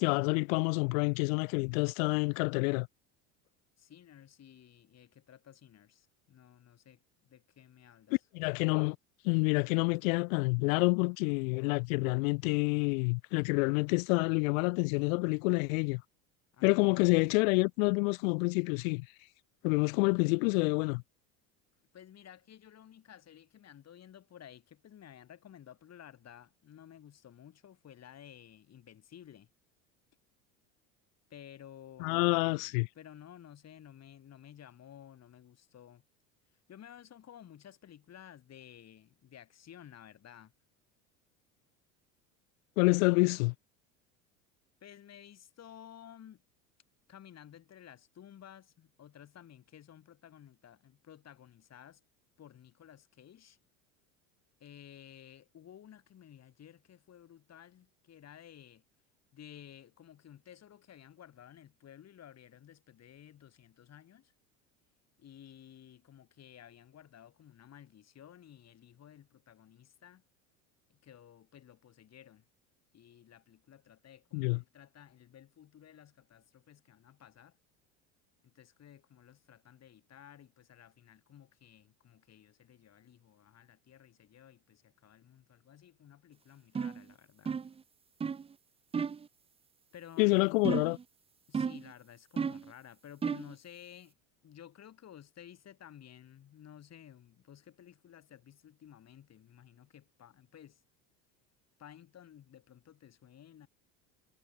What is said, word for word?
que va a salir para Amazon Prime, que es una que ahorita está en cartelera. Sinners y, y ¿de qué trata Sinners? No, no sé de qué me hablas. Mira que no, mira que no me queda tan claro porque la que realmente, la que realmente está, le llama la atención a esa película es ella. Ah, Pero como que se ve chévere, ayer nos vimos como al principio, sí. Lo vimos como al principio, se ve bueno. pues mira que yo la única serie que me ando viendo por ahí que pues me habían recomendado, pero la verdad no me gustó mucho, fue la de Invencible. Ah, Pero, sí. pero no, no sé, no me, no me llamó, no me gustó. Yo me veo, son como muchas películas de, de acción, la verdad. ¿Cuál estás visto? Pues me he visto mm, Caminando entre las tumbas, otras también que son protagoniza- protagonizadas por Nicolas Cage. Eh, hubo una que me vi ayer que fue brutal, que era de, de como que un tesoro que habían guardado en el pueblo y lo abrieron después de doscientos años. Y como que habían guardado como una maldición y el hijo del protagonista quedó, pues lo poseyeron. Y la película trata de cómo Ya. él trata, él ve el futuro de las catástrofes que van a pasar. Entonces que cómo los tratan de evitar y pues a la final como que como que Dios se le lleva al hijo, baja a la tierra y se lleva y pues se acaba el mundo, algo así. Fue una película muy rara, la verdad. Sí, Pero suena como rara. sí, la verdad es como rara, pero pues no sé, yo creo que vos te viste también, no sé, vos qué películas te has visto últimamente, me imagino que pa- pues Paddington de pronto te suena.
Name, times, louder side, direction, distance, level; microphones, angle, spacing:
voice 1, 0.0-2.9 8.3-9.0 9.2-16.0 16.6-19.1 19.6-21.0 32.0-32.9 42.8-43.5 74.3-74.6 90.2-91.0, left 31 dB, 70° left, 0.6 m, -28 dB
voice 2, 3.8-8.2 16.5-17.2 21.9-29.5 31.3-36.0 36.7-40.5 44.8-46.4 47.1-52.0 52.4-53.6 54.6-58.8 59.3-64.3 65.2-70.2 70.9-72.4 72.9-77.6 78.4-87.6 89.9-90.6 91.5-94.1 94.4-100.8 101.8-103.7, left 10 dB, 40° left, 3.0 m, -54 dB
sound 1, 86.8-87.0 87.5-87.8 88.2-88.5 88.9-89.3 90.6-91.0 91.5-91.9 92.4-92.7 93.2-93.5, right 6 dB, 15° right, 0.5 m, -33 dB
hypercardioid pair, 90°, 42 cm